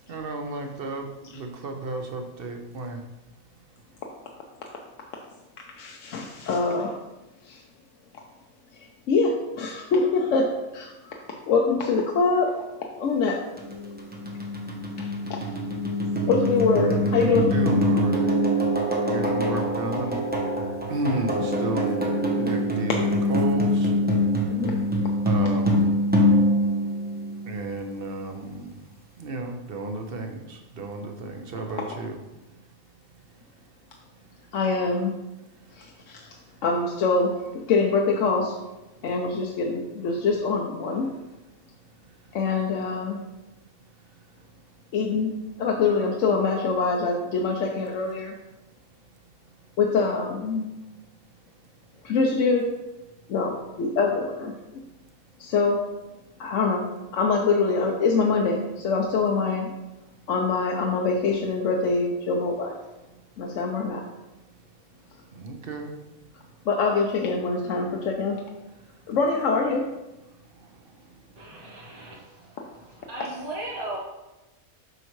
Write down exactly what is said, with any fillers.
Turn on like the, the Clubhouse update when? Uh, yeah. Welcome to the club on that. What's the word? How you doing? How about you? I am. I'm still getting birthday calls, and was just getting was just on one, and uh, eating. Like literally, I'm still on Metro Vibes. I did my check-in earlier with um producer dude. No, the other one. So I don't know. I'm like literally. I'm, it's my Monday, so I'm still in my. On my, I'm on vacation and birthday, Joe Mobile. That's how I'm working out. Okay. But I'll give check-in when it's time for check-in. Brony, how are you? I'm well.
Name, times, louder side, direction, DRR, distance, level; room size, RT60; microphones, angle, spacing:
voice 1, 0.1-3.0 17.2-18.3 19.1-20.3 20.9-22.0 22.3-23.9 25.2-26.1 27.4-28.7 29.2-32.2 65.3-65.9 70.6-70.7, right 2 dB, 50° right, 4 dB, 0.8 m, -32 dB
voice 2, 5.8-7.0 7.4-7.6 8.8-11.2 11.5-12.5 13.0-13.4 15.0-15.4 16.3-17.5 22.9-23.0 24.5-24.8 31.7-31.9 34.5-35.1 35.8-36.3 36.6-38.6 39.0-41.1 42.3-43.2 44.9-45.3 45.6-48.4 49.8-50.7 52.0-52.7 53.3-54.5 55.4-55.8 56.4-56.9 57.1-59.7 60.3-62.8 63.4-64.0 66.7-68.4 69.1-69.9, left 4 dB, 65° left, 1 dB, 1.0 m, -24 dB
sound 1, 13.6-27.8, equal, 10° right, 0.7 m, -24 dB
voice 3, 71.4-74.0, right 2 dB, 85° right, -6 dB, 2.5 m, -37 dB
7.8 x 5.4 x 3.1 m, 1.0 s
omnidirectional pair, 1.5 m